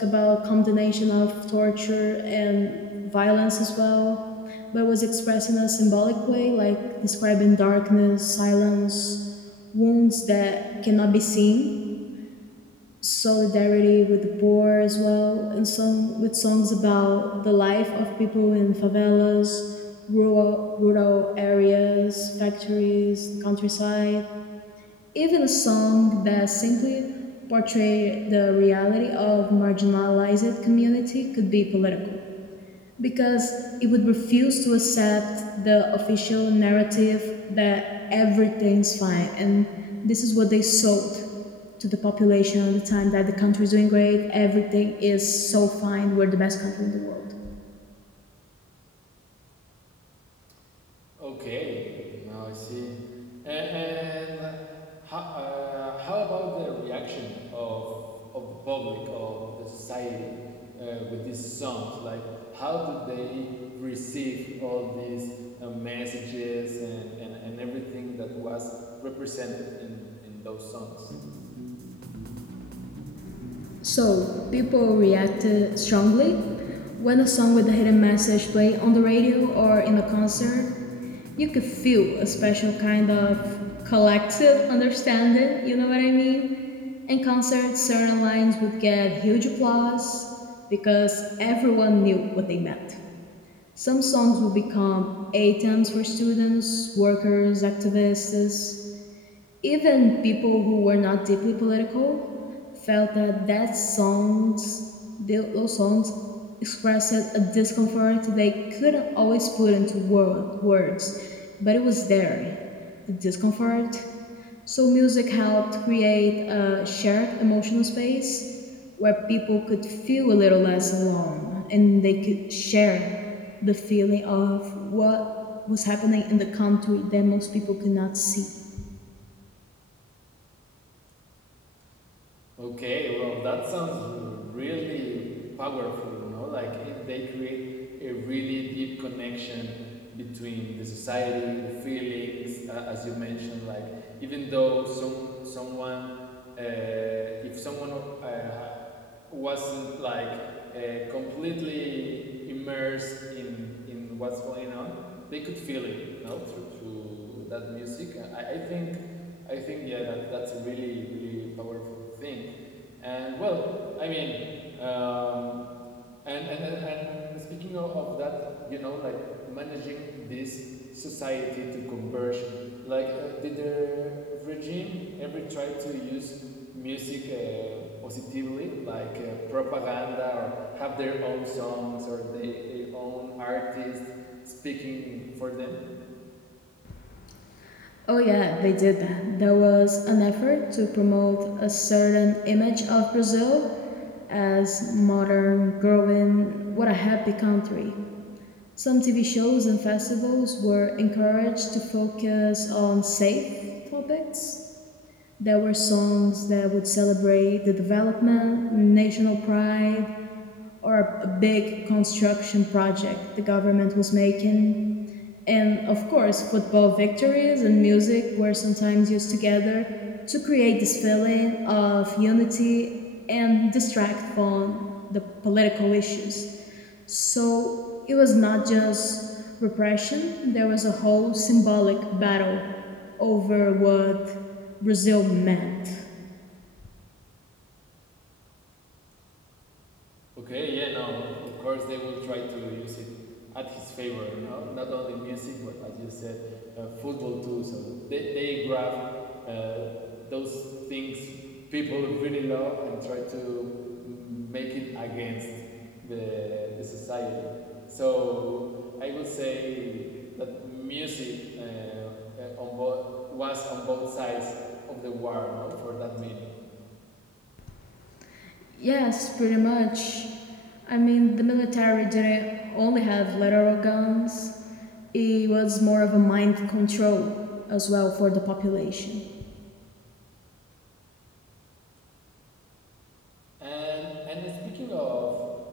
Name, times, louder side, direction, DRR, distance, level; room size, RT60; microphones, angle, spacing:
voice 1, 0.0-2.9 3.1-4.2 4.5-9.2 9.7-11.8 13.0-19.6 20.1-24.2 25.1-27.1 27.5-32.2 33.0-33.6 33.8-39.7 40.0-41.2 41.8-47.3 73.2-83.6 83.8-86.6 87.1-90.2 90.7-92.8 93.8-98.8 99.6-102.2 102.8-104.8 105.2-106.1 106.6-112.5 113.1-114.0 114.7-118.4 119.0-123.1 123.6-125.3 125.7-128.5 187.6-193.9 194.3-198.0 198.8-203.5 203.9-204.6 205.4-210.1 210.8-214.9 215.5-219.9 220.3-223.0 223.3-226.5 226.7-227.8 228.1-229.2 229.6-232.7 233.2-234.3 234.8-236.0 268.3-270.3 270.9-274.5 275.1-277.4 277.7-279.2, left 3 dB, 45° left, 6 dB, 0.6 m, -22 dB
voice 2, 51.2-53.0 53.4-54.8 55.0-57.9 58.3-60.4 60.7-62.3 62.5-63.5 63.8-65.3 65.6-68.7 69.0-71.1 132.6-135.3 135.6-137.6 138.0-139.8 140.1-146.1 146.6-148.8 149.3-150.4 150.7-154.9 155.3-158.9 159.5-162.5 163.0-163.6 164.0-164.4 164.7-165.7 166.3-169.2 169.5-170.6 170.9-172.4 172.8-176.3 176.7-184.0 184.4-185.8 240.4-243.1 243.5-246.4 246.8-249.0 249.5-249.9 250.2-250.6 250.9-251.4 251.7-255.5 256.0-257.5 257.9-258.7 259.0-260.1 260.4-264.5 264.9-266.5 283.6-285.5, equal, 10° right, -3 dB, 2.0 m, -33 dB
sound 1, 71.1-84.0, right 1 dB, 50° right, 1.4 m, -40 dB
15.5 x 11.5 x 5.4 m, 2.4 s
head